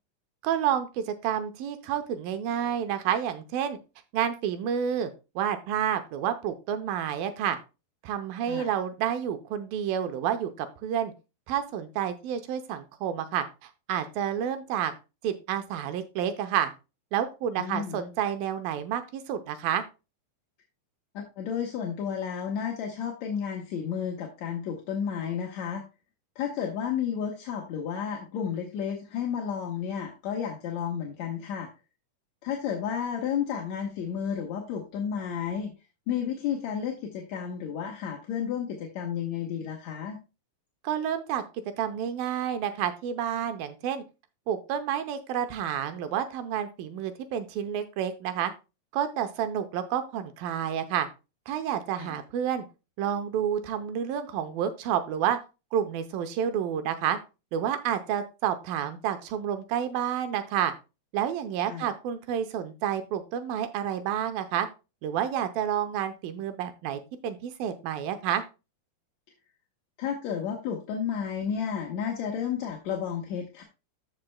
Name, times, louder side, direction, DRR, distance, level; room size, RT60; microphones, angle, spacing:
voice 1, 0.4-3.8 4.1-7.6 8.0-11.1 11.5-14.9 15.2-16.7 17.1-19.8 40.8-41.4 41.8-44.0 44.5-48.5 48.9-51.1 51.5-52.7 53.0-55.4 55.7-57.2 57.5-60.7 61.1-64.7 65.0-68.4, right 9 dB, 80° right, 9 dB, 2.5 m, -29 dB
voice 2, 17.6-18.0 21.1-25.8 26.4-31.7 32.4-35.7 36.1-40.2 52.0-52.2 61.7-61.9 70.0-73.6, left 8 dB, 60° left, 1 dB, 2.1 m, -32 dB
14.0 x 5.9 x 2.2 m, 0.28 s
omnidirectional pair, 4.2 m